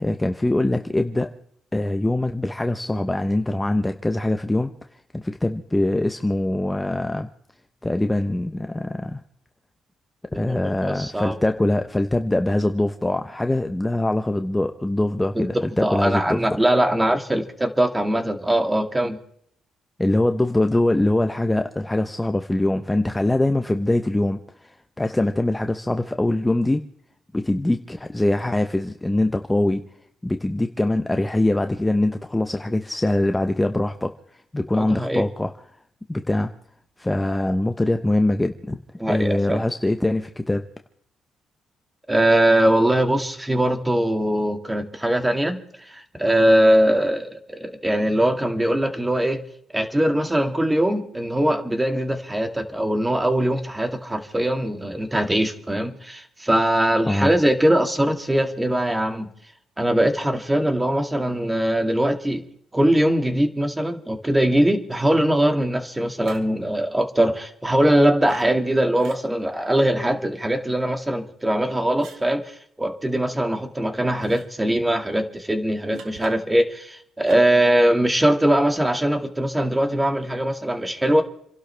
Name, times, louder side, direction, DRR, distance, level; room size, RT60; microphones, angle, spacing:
voice 1, 0.0-1.3 1.7-4.7 5.1-7.3 7.8-9.2 10.4-16.6 20.0-26.8 27.3-29.8 30.2-34.1 34.5-35.5 36.1-36.5 37.0-40.6 57.1-57.3, left 1 dB, 10° left, 6 dB, 0.9 m, -23 dB
voice 2, 10.3-11.4 15.4-15.5 15.8-19.2 34.8-35.2 39.0-39.6 42.1-45.6 45.9-49.4 49.7-59.3 59.8-62.4 62.7-81.2, right 1 dB, 10° right, 6 dB, 2.1 m, -21 dB
sound 1, 66.2-66.6 68.2-68.6 69.0-69.2 72.0-72.2 74.2-74.5 75.9-76.6 77.2-77.6, right 6 dB, 75° right, 2.4 m, -41 dB
29.5 x 12.0 x 3.5 m, 0.67 s
cardioid pair, 90°, 0 cm